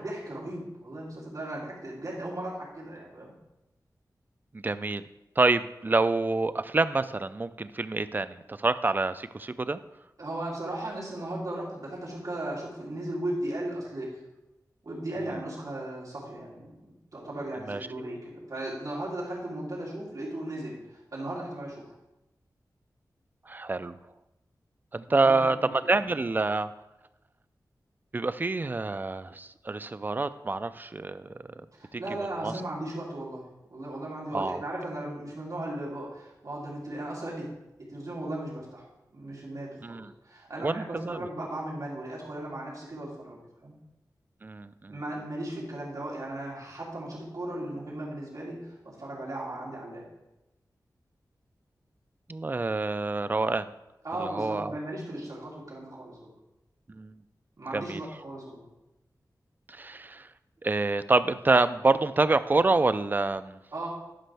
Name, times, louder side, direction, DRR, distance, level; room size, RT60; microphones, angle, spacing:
voice 1, 0.0-3.3 10.2-14.1 14.8-21.8 25.1-25.7 31.7-33.4 33.7-37.5 37.8-38.9 39.1-43.8 44.9-50.0 54.0-56.3 57.6-58.7 63.7-63.9, right 1 dB, 55° right, -5 dB, 2.8 m, -36 dB
voice 2, 4.5-5.0 5.4-9.8 17.6-17.9 23.5-24.0 24.9-26.7 28.1-31.3 31.9-32.0 32.4-32.5 34.3-34.6 39.8-40.1 40.6-41.2 44.4-45.0 52.3-53.7 54.2-54.8 56.9-57.2 57.7-58.0 59.7-60.3 60.6-63.6, right 3 dB, 25° right, 13 dB, 0.3 m, -27 dB
11.5 x 5.4 x 3.4 m, 0.96 s
wide cardioid pair, 100°, 7 cm